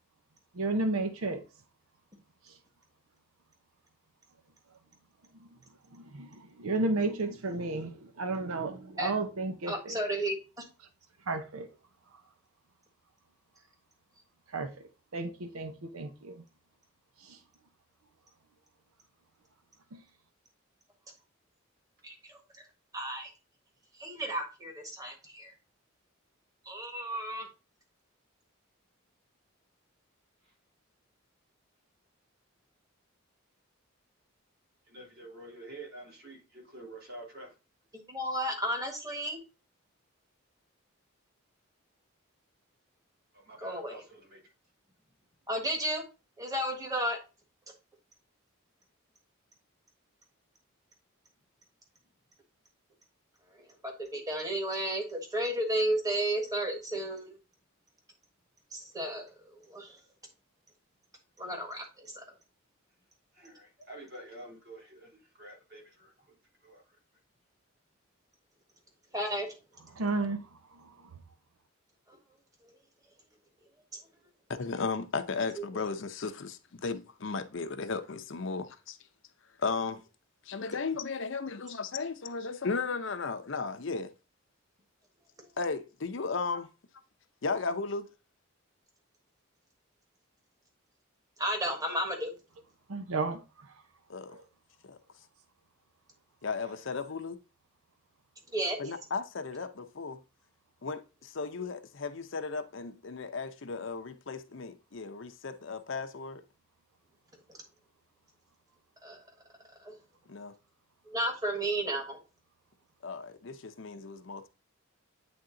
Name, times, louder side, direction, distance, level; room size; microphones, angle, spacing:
voice 1, 0.5-1.4 2.5-2.6 5.4-5.5 5.9-10.2 11.3-11.7 14.5-16.4 17.2-17.4 69.8-70.4 70.7-71.1 92.9-93.7 94.3-94.4, right 3 dB, 85° right, 0.7 m, -33 dB
voice 2, 9.7-10.6 22.0-22.4 22.9-23.3 24.0-25.5 26.6-27.5 37.9-39.4 43.6-44.0 45.5-46.0 46.4-47.2 53.8-57.4 58.7-60.0 61.4-62.2 69.1-69.5 72.1-72.2 75.6-75.7 91.4-92.3 98.5-98.8 109.0-109.2 109.8-109.9 111.1-112.2, right 1 dB, 15° right, 1.4 m, -33 dB
voice 3, 34.9-37.5 43.3-44.4 63.3-66.4 66.6-67.0, right 1 dB, 50° right, 2.7 m, -48 dB
voice 4, 74.6-79.0 79.6-80.0 80.4-84.1 85.6-86.7 87.4-88.1 94.1-94.4 94.8-95.0 96.4-97.4 98.8-100.2 100.8-106.4 110.3-110.5 113.0-114.5, left 4 dB, 60° left, 0.6 m, -35 dB
8.8 x 3.5 x 3.8 m
head